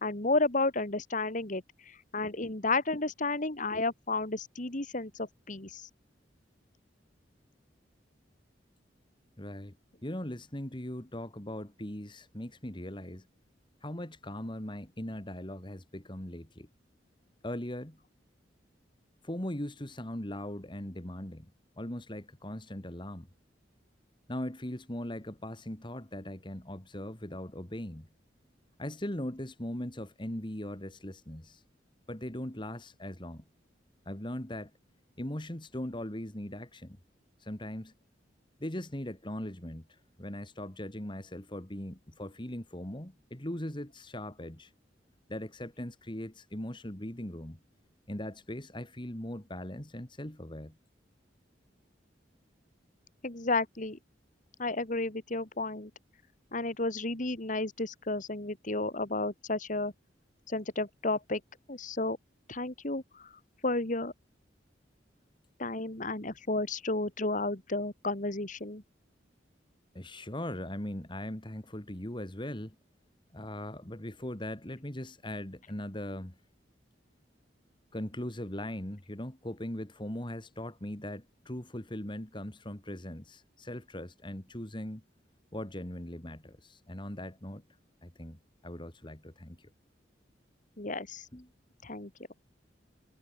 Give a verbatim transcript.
and more about understanding it. And in that understanding, I have found a steady sense of peace. Right. You know, listening to you talk about peace makes me realize how much calmer my inner dialogue has become lately. Earlier, FOMO used to sound loud and demanding, almost like a constant alarm. Now it feels more like a passing thought that I can observe without obeying. I still notice moments of envy or restlessness, but they don't last as long. I've learned that emotions don't always need action. Sometimes they just need acknowledgement. When I stop judging myself for being for feeling FOMO, it loses its sharp edge. That acceptance creates emotional breathing room. In that space, I feel more balanced and self-aware. Exactly. I agree with your point. And it was really nice discussing with you about such a sensitive topic. So, thank you for your time and efforts to throughout the conversation. Uh, Sure, I mean, I am thankful to you as well. Uh, but before that, let me just add another conclusive line. You know, coping with FOMO has taught me that true fulfillment comes from presence, self trust, and choosing what genuinely matters. And on that note, I think I would also like to thank you. Yes, thank you.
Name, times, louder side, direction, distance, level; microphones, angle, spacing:
voice 1, 0.0-5.9 53.2-54.0 54.6-55.9 56.5-59.9 60.5-61.4 61.7-62.2 62.5-63.3 63.6-64.1 65.6-68.8 90.8-91.2 91.8-92.1, left 2 dB, 45° left, 2.4 m, -32 dB
voice 2, 9.4-9.7 10.0-13.3 13.8-16.7 17.4-18.0 19.2-21.5 21.8-23.3 24.3-28.1 28.8-31.6 32.1-33.4 34.1-34.7 35.2-37.0 37.4-37.9 38.6-44.7 45.3-47.6 48.1-50.7 69.9-72.7 73.3-76.3 77.9-85.0 85.5-87.6 88.0-89.7 91.3-91.5, left 1 dB, 25° left, 2.4 m, -40 dB
head